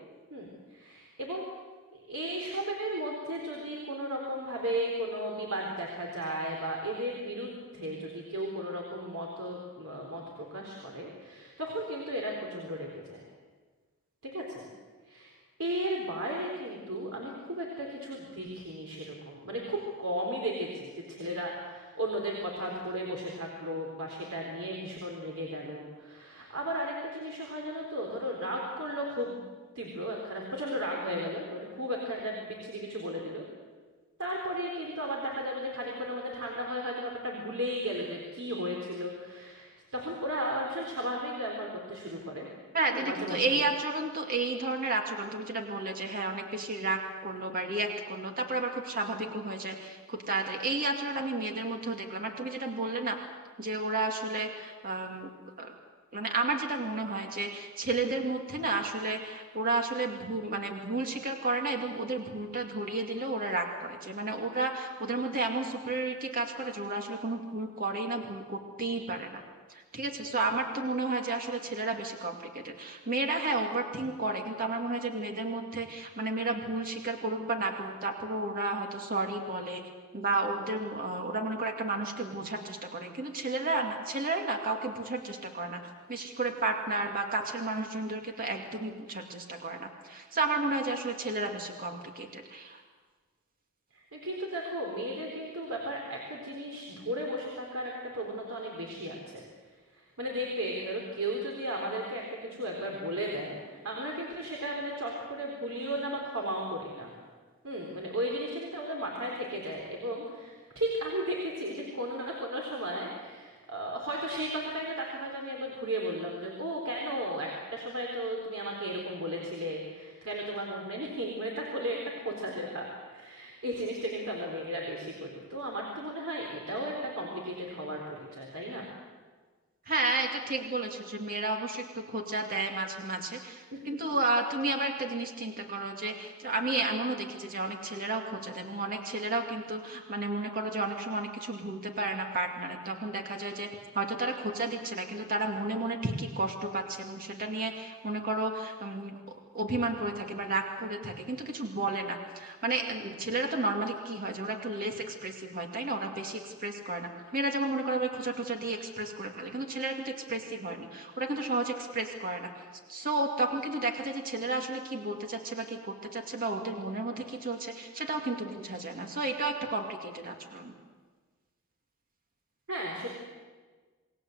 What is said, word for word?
হুম এবং এইসবের মধ্যে যদি কোনো রকমভাবে কোনো বিবাদ দেখা যায় বা এদের বিরুদ্ধে যদি কেউ কোনো রকম মত মত প্রকাশ করে, তখন কিন্তু এরা প্রচণ্ড রেগে যায়। ঠিক আছে, এর বাইরে কিন্তু আমি খুব একটা কিছু দেখিনি সেরকম, মানে খুব কমই দেখেছি যে ছেলেরা অন্যদের কথা ধরে বসে থাকলো বা সেটা নিয়ে ভীষণ রেগে গেল। আবার আরেকটা জিনিস হয় জানো তো, ধরো রাগ করলো খুব তীব্র, একখানা প্রচণ্ড রাগ হয়ে গেল, খুব একটা বিচ্ছিরি কিছু বলে দিল, তারপরে কিন্তু আবার দেখা যাবে যে খানিকক্ষণের মধ্যে ঠান্ডা হয়ে হয়তো ব্যাপারটা ভুলেই গেল যে কি হয়েছিল, তখন ওরা ভীষণ স্বাভাবিক ব্যবহার করতে শুরু করে। হ্যাঁ, কিন্তু এই আচরণ তো এই ধরনের আচরণ তুমি যেটা বললে যে হ্যাঁ অনেক বেশি রাগ করলো বা রিয়াক্ট করলো, তারপর আবার খুব স্বাভাবিকও হয়ে যায় খুব তাড়াতাড়ি, এই আচরণ আমি মেয়েদের মধ্যেও দেখলাম। আর তুমি যেটা বললে না যে ওরা আসলে আহ মানে আমার যেটা মনে হয় যে ছেলেদের মধ্যে না আসলে ওরা আসলে মানে ভুল স্বীকার করে না, এবং ওদের ভুলটা ধরিয়ে দিলেও ওরা রাগ করে, যে মানে ওরা ওদের মধ্যে এমন সুপিরিয়রিটি কাজ করে যে ওরা আসলে কোনো ভুল করেই না, ভুল করতেই পারে না। ঠিক আছে, সো আমার তো মনে হয় যে আসলে ছেলেরা বেশি কমপ্লিকেটেড, মেয়েরা হ্যাঁ ওভার থিঙ্ক করে, কিন্তু আমার মনে হয় যে মেয়েদের মধ্যে মানে মেয়েরা ভুল স্বীকার করুক বা না করুক, তারপরে ওরা হয়তো সরি বলে বা ওদের ওরা মনে করে একটা মানুষকে বোঝার চেষ্টা করে, কিন্তু ছেলেরা না ছেলেরা না কাউকে বোঝার চেষ্টা করে না, বিশেষ করে পার্টনার বা কাছের মানুষজনদেরকে তো একদমই বোঝার চেষ্টা করে না। তো আমার মনে হয় যে আসলে ছেলেরা বেশি কমপ্লিকেটেড। কিন্তু দেখো মেয়েদের কিন্তু ব্যাপার একটা জিনিস ধরে বসে থাকার একটা প্রবণতা অনেক বেশি আছে, মানে দেখবে ধরো কেউ যদি আমাদেরকে একটা কিছু একবার বলে দেয়, আমরা কিন্তু সেটা মানে চট করে ভুলিও না বা ক্ষমাও করি না। হুম মানে ওই জিনিসটা কিন্তু আমাদের মাথায় থেকে যায়, এবং ঠিক আমি দেখেছি যে কোনো না কোনো সময় হয়তো সেই কথাটাকে তাকে হয়তো আমি একবার ঘুরিয়ে বললাম যে ও কেন একটা সময় তো তুমি আমাকে এরকম বলেছিলে, কেন তোমার মনে নেই, মানে তা বলে একটা খোঁচা দেওয়া, এই জিনিসটা কিন্তু আমরা মেয়েরা বেশি করি। তো আমার তো মনে হয় এটাও একটা কমপ্লিকেটেড হওয়ার পরিচয়, তাই না? হ্যাঁ, এটা ঠিক বলেছো যে মেয়েরা অবশ্যই একটু খোঁচা দেয় মাঝে মাঝে, কিন্তু আহ, তুমি আবার একটা জিনিস চিন্তা করো যে যে আমি এমনও দেখেছি যে অনেক ছেলেরাও খোঁচা দেয়, এবং অনেক ছেলেরাও কিন্তু মানে মনে করো যে অনেক সময় অনেক কিছু ভুলতে পারে না পার্টনারের, তখন দেখা যায় যে হয়তো তারা খোঁচা দিচ্ছে না, কিন্তু তারা মনে মনে ঠিকই কষ্ট পাচ্ছে, এবং সেটা নিয়ে মনে করো উম, অভিমান করে থাকে বা রাগ করে থাকে, কিন্তু কিছু বলে না। মানে উম, ছেলেরা তো নর্মালি কি হয় যে ওরা একটু লেস এক্সপ্রেসিভ হয়, তাই না, ওরা বেশি এক্সপ্রেস করে না। মেয়েরা যেমন মনে করে ওই খোঁচা টোচা দিয়ে এক্সপ্রেস করে ফেলে, কিন্তু ছেলেরা কিন্তু এক্সপ্রেসিভ হয় না, ওরা কিন্তু সহজে এক্সপ্রেস করে না। সো তখন কিন্তু দেখা যায় যে ছেলেরা আসলে কি বলতে চাচ্ছে বা কি করতে চাচ্ছে বা ওদের মনের মধ্যে কি চলছে সেটাও কিন্তু বোঝা যায় না। সো এটাও একটা কমপ্লিকেটেড আচরণ। হ্যাঁ,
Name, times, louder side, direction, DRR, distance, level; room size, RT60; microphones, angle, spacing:
voice 1, 0.3-1.4 1.9-13.2 14.2-14.6 15.1-15.3 15.6-29.4 29.7-33.5 34.2-42.5 42.9-43.6 93.9-99.4 99.9-107.1 107.6-128.9 172.7-173.1, equal, 75° right, 0 dB, 4.1 m, -35 dB
voice 2, 42.7-53.2 53.6-55.3 55.6-55.7 56.1-69.4 69.7-79.8 80.1-85.8 86.1-92.8 129.9-170.7, right 2 dB, 45° right, 3 dB, 2.4 m, -32 dB
28.5 x 19.5 x 8.0 m, 1.4 s
head